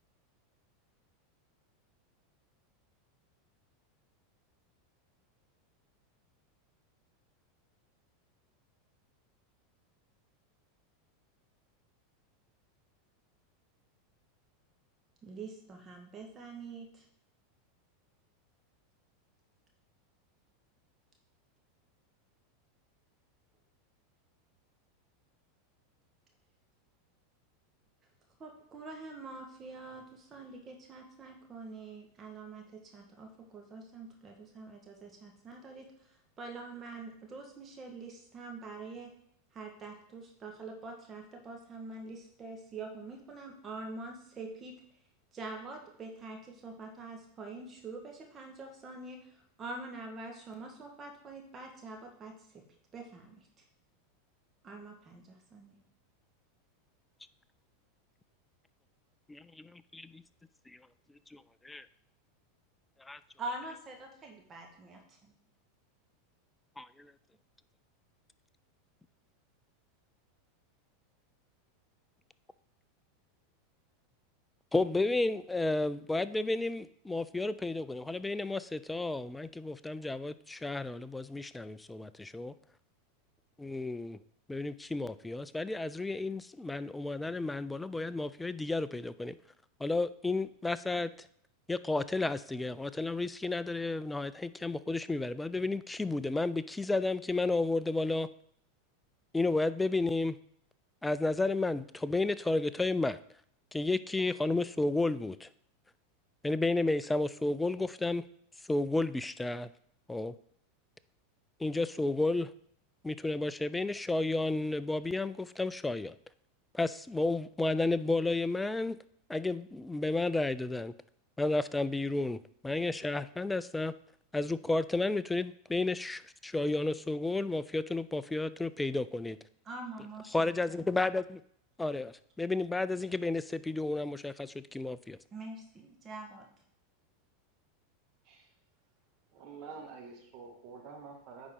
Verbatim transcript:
لیست رو هم بزنید. خب گروه مافیا دوستان دیگه چت نکنید. علامت چت آف رو گذاشتم، طول روز هم اجازه چت ندارید. بالا من روز میشه، لیستم برای هر ده دوست داخل بات رفته. باز هم من لیست سیاه رو میخونم. آرمان، سپید، جواد به ترتیب صحبت ها از پایین شروع بشه. پنجاه ثانیه. آرمان اول شما صحبت کنید، بعد جواد، بعد سپید. بفرمایید. آرمان پنجاه ثانیه. من اونم توی لیست سیاه جوهره. آرمان صدات خیلی بد میاد. آیه نده. خب ببین، باید ببینیم مافیا رو پیدا کنیم. حالا بین ما ستا، من که گفتم جواد شهر، حالا باز میشنویم صحبتشو ببینیم کی مافیاست. ولی از روی این من اومدن من بالا باید مافیای دیگر رو پیدا کنیم. حالا این وسط یه قاتل هست دیگه، قاتل هم ریسکی نداره، نهایتا کم با خودش میبره. باید ببینیم کی بوده، من به کی زدم که من آورده بالا، اینو باید ببینیم. از نظر من تا بین تارگت های من که یکی خانم سوگل بود، یعنی بین میثم و سوگل گفتم سوگل بیشتر. خب اینجا سوگل میتونه باشه. بین شایان بابی هم گفتم شایان. پس با اون معدن بالای من، اگه به من رأی دادن من رفتم بیرون، من اگه شهروند هستم، از رو کارت من میتونید بین شایان و سوگل مافیاتون رو مافیاتون رو پیدا کنید. خارج از این که بعد از آره آره ببینیم بعد از اینکه بین سپید و اونم مشخص شد کی مافیاست. مرسی. جواد. من اگه سر خوردم من فقط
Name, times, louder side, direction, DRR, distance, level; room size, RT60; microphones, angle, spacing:
voice 1, 15.2-17.1 28.4-39.1 39.5-44.8 45.3-52.6 52.9-53.5 54.6-55.8 63.4-65.3 129.6-131.1 135.3-136.5, right 3 dB, 30° right, 1 dB, 1.5 m, -45 dB
voice 2, 59.3-60.2 60.7-60.8 61.3-61.9 63.0-63.2 66.8-67.1 74.7-82.5 83.6-84.2 84.5-89.4 89.8-91.3 91.7-98.3 99.3-100.4 101.0-103.2 103.7-105.5 106.4-108.2 108.7-109.7 110.1-110.3 111.6-112.5 113.0-116.2 116.7-119.0 119.3-120.9 121.4-123.9 124.3-129.4 130.3-131.4 131.8-135.2, left 2 dB, 10° left, 15 dB, 0.3 m, -32 dB
voice 3, 139.3-141.5, right 5 dB, 45° right, 1 dB, 1.8 m, -48 dB
9.7 x 4.1 x 3.7 m, 0.67 s
hypercardioid pair, 95°, 0 cm